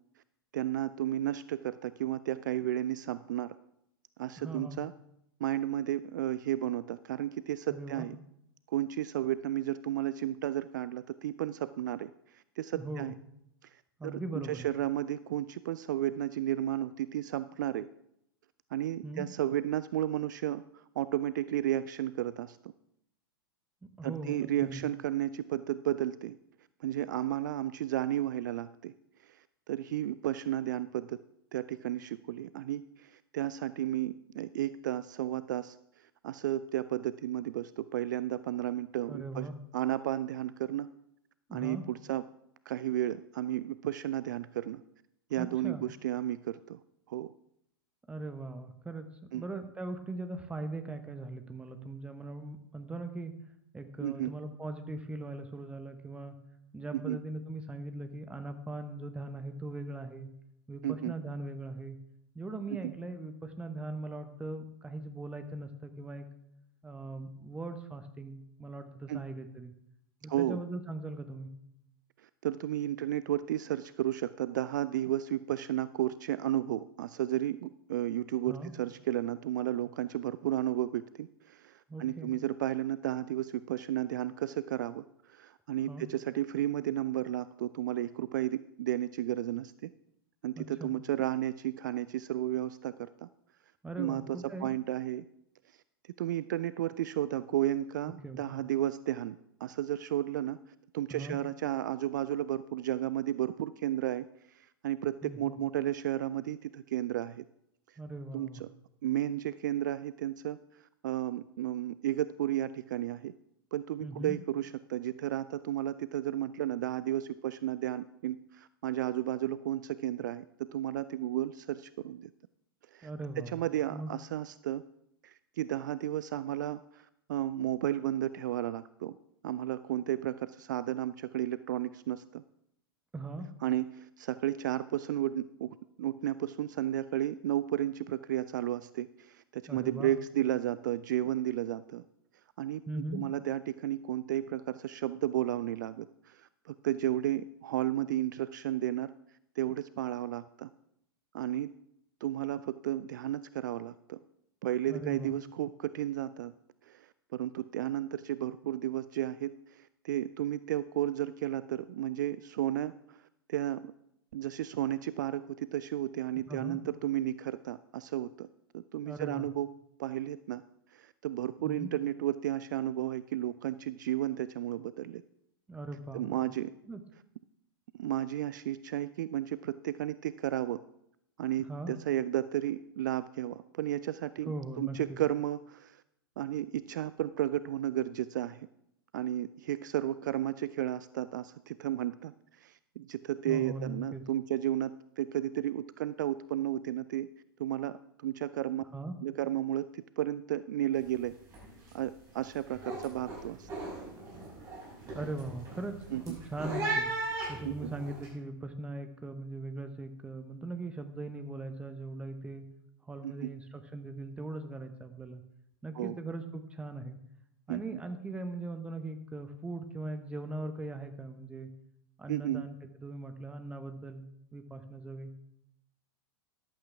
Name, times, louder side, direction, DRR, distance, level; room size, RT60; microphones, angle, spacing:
voice 1, 0.5-3.5 4.2-4.9 5.4-8.2 8.7-13.1 14.0-17.9 18.7-22.7 24.0-26.4 26.8-28.9 29.2-31.2 31.5-39.5 39.7-40.9 41.5-42.2 42.7-44.8 45.3-46.8 47.1-47.3 49.3-49.4 54.0-54.3 56.9-57.2 60.8-61.1 69.1-69.2 70.3-70.6 72.4-89.9 90.4-93.3 94.0-95.2 96.2-100.6 100.9-104.3 104.5-107.4 108.3-108.7 109.0-110.6 111.0-113.3 113.7-122.3 122.9-123.1 123.4-124.8 125.2-129.2 129.4-132.4 133.6-142.0 142.6-142.8 143.1-149.1 149.6-150.7 151.3-151.7 152.2-154.2 154.6-156.5 156.9-163.2 163.5-163.9 164.3-168.5 168.7-169.7 170.0-170.6 170.9-175.2 176.1-176.7 178.0-180.8 181.4-186.0 186.4-188.7 189.1-197.3 197.6-198.8 199.2-201.3 201.9-203.7 206.1-206.4 207.6-207.9 213.2-213.5 216.0-216.1 217.7-217.8 222.3-222.6, right 12 dB, 50° right, 16 dB, 0.3 m, -33 dB
voice 2, 4.4-4.8 7.7-8.1 12.7-13.1 14.0-14.7 19.0-19.3 24.0-24.8 39.1-39.5 41.5-41.8 45.4-45.8 48.1-49.1 49.3-53.3 53.7-56.3 56.7-60.3 60.7-62.0 62.3-66.3 66.8-69.7 70.2-71.5 78.5-78.7 81.9-82.3 85.9-86.0 90.6-90.9 93.8-94.7 98.2-98.6 101.1-101.4 105.2-105.6 108.0-108.6 114.0-114.4 123.0-123.6 123.9-124.1 133.1-133.5 139.7-140.1 142.9-143.2 154.9-155.3 166.5-166.8 169.0-169.5 171.6-171.9 175.7-176.4 176.9-177.0 181.7-181.9 184.5-185.2 193.5-194.2 198.9-199.1 205.1-207.1 207.5-212.6 213.1-215.4 215.8-217.2 217.7-221.7 222.2-224.2 224.5-225.3, right 2 dB, 10° right, 8 dB, 1.1 m, -40 dB
sound 1, 200.9-201.2 201.5-201.9 202.3-208.3, right 2 dB, 25° right, 5.7 m, -37 dB
14.0 x 11.5 x 3.6 m, 0.77 s
figure-of-eight pair, 95°, 12 cm